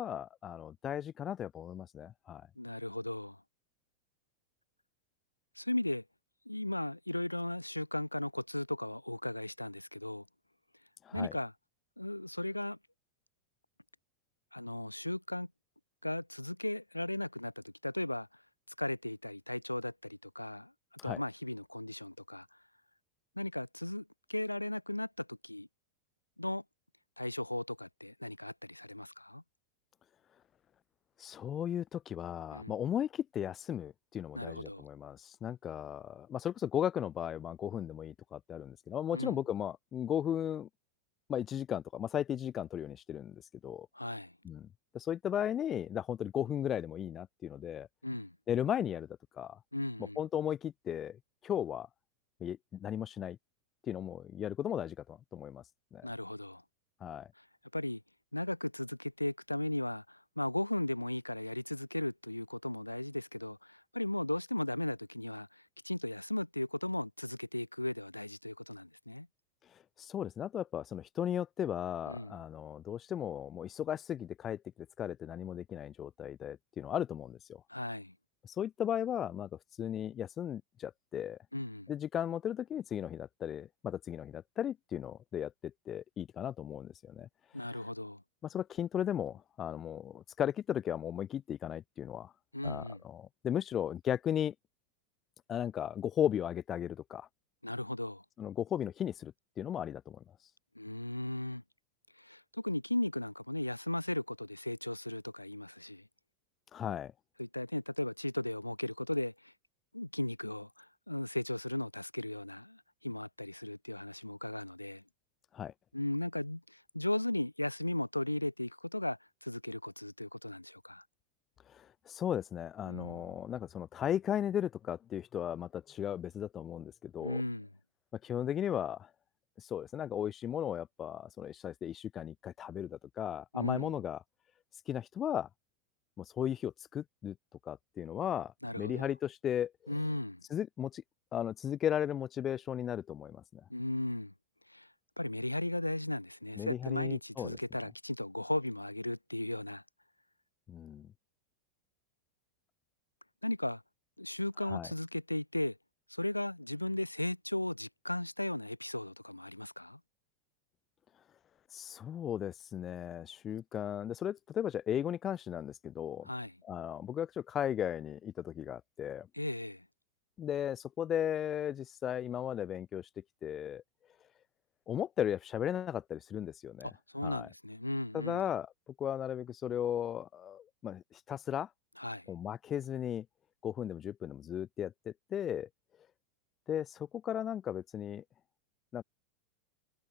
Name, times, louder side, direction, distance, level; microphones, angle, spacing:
voice 1, 0.0-2.5 11.0-11.3 21.0-21.2 31.2-40.7 41.3-43.9 44.4-44.7 44.9-47.9 48.5-49.1 49.4-49.6 50.2-51.2 51.4-51.9 52.4-53.4 53.9-55.6 55.9-56.1 57.0-57.3 69.7-74.6 75.0-77.6 78.4-79.5 79.8-81.4 81.9-87.3 87.7-87.8 88.4-92.3 92.6-94.5 95.5-97.3 98.4-100.2 106.7-107.1 115.5-115.7 121.7-127.4 128.2-129.1 129.6-134.2 134.9-135.5 136.2-137.4 137.7-139.7 140.5-141.0 141.3-143.6 146.6-147.5 150.7-151.1 154.7-154.9 161.7-166.3 166.6-169.3 170.4-173.1 173.4-173.8 174.9-176.9 177.2-177.5 178.1-178.7 179.0-181.7 182.3-183.2 183.6-185.7 186.7-188.2 188.9-189.0, left 10 dB, 25° left, 0.4 m, -36 dB
voice 2, 2.6-3.4 5.6-6.0 6.5-10.2 11.1-11.5 12.0-12.8 14.5-15.5 16.0-18.3 18.8-20.7 21.0-22.5 23.4-25.7 26.4-26.6 27.2-29.4 32.5-32.7 34.3-34.9 39.1-39.4 43.9-44.4 48.0-48.4 49.7-50.2 56.0-56.6 57.4-57.5 57.7-58.0 58.3-69.3 72.1-72.4 77.7-78.1 81.5-81.9 87.5-88.2 92.5-93.0 97.6-98.2 100.7-101.6 102.2-106.0 107.4-109.5 109.9-115.0 115.9-121.0 122.8-123.4 127.2-127.7 133.5-134.0 138.6-139.1 139.9-140.4 143.7-144.3 144.7-144.9 145.2-149.8 153.4-153.8 154.2-155.8 156.1-160.0 166.2-166.6 169.3-169.9 176.8-178.4 182.0-182.3, left 1 dB, 85° left, 2.7 m, -36 dB
figure-of-eight pair, 90°, 0 cm